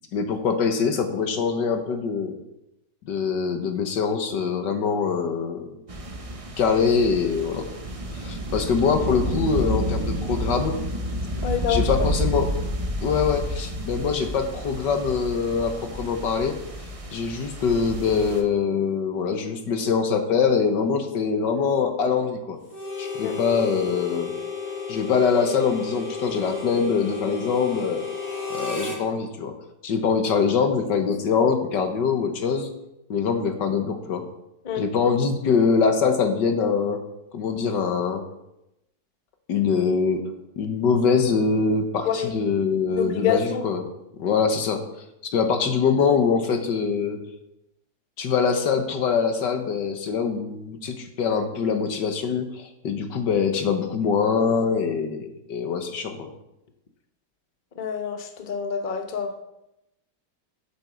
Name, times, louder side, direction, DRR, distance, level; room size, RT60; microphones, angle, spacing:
voice 1, 0.1-2.4 3.1-5.7 6.6-7.7 8.1-10.7 11.7-12.5 13.0-16.6 17.1-22.6 23.0-24.3 24.9-28.0 28.5-29.5 29.8-32.7 33.1-34.2 34.8-37.0 37.3-38.2 39.5-40.2 40.6-43.8 44.2-44.8 45.3-47.2 48.2-56.3, left 5 dB, 80° left, 6 dB, 1.8 m, -23 dB
sound 1, 5.9-18.4, equal, 25° right, 0.8 m, -30 dB
voice 2, 11.4-12.1 23.2-23.4 34.6-34.9 42.0-42.3 42.9-43.6 57.8-59.5, left 8 dB, 35° left, 6 dB, 1.0 m, -27 dB
Harmonica, 22.7-29.0, left 4 dB, 55° left, 2.9 m, -32 dB
8.6 x 7.7 x 7.0 m, 0.89 s
omnidirectional pair, 1.9 m